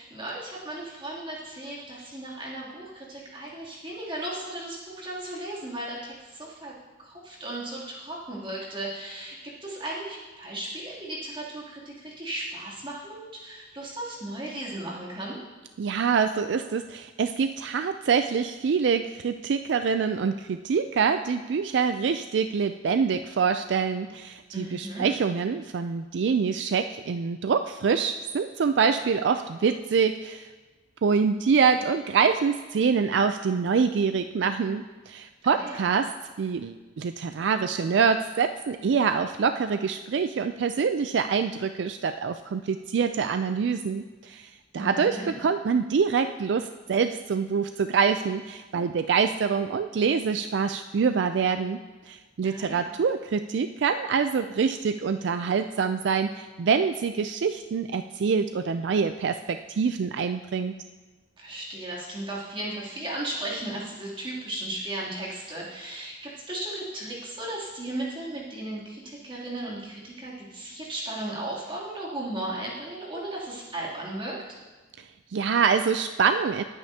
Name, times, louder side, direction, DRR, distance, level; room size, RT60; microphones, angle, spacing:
voice 1, 0.0-15.4 24.5-25.1 35.4-35.9 44.7-45.4 52.4-52.9 61.4-74.4, right 1 dB, 25° right, -6 dB, 2.9 m, -36 dB
voice 2, 15.8-30.5 31.0-36.1 36.4-51.8 52.1-60.7 75.0-75.1 75.3-76.6, right 6 dB, 65° right, 9 dB, 0.4 m, -25 dB
19.5 x 9.2 x 2.8 m, 1.3 s
head